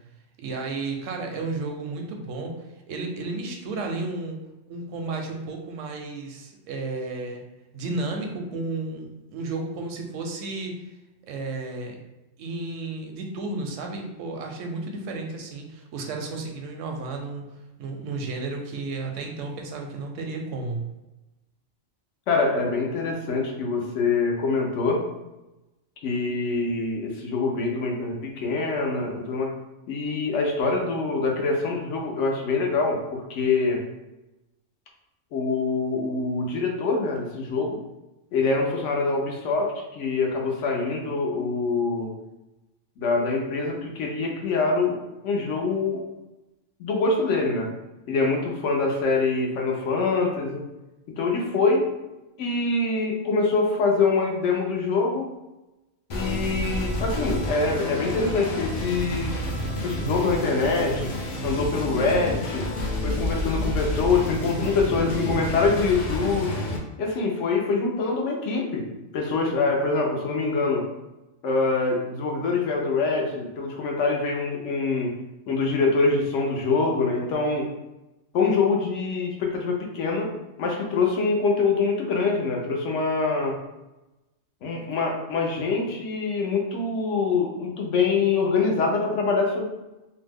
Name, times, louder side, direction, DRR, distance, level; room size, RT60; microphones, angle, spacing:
voice 1, 0.4-4.4 4.7-7.4 7.7-10.8 11.2-12.0 12.4-17.5 17.8-20.8, right 3 dB, 80° right, 3 dB, 0.9 m, -32 dB
voice 2, 22.3-25.0 26.0-29.5 29.9-33.8 35.3-37.8 38.3-42.1 43.0-45.0 45.2-46.0 46.8-47.7 48.1-50.6 51.2-51.9 52.4-55.3 56.1-59.3 59.8-61.1 61.4-62.7 63.0-66.6 67.0-68.9 69.1-70.9 71.4-75.1 75.5-77.7 78.3-80.3 80.6-83.6 84.6-89.6, left 4 dB, 75° left, 1 dB, 0.9 m, -24 dB
sound 1, 56.1-66.8, left 1 dB, 50° left, 0.5 m, -29 dB
2.7 x 2.1 x 3.4 m, 1.0 s
omnidirectional pair, 1.3 m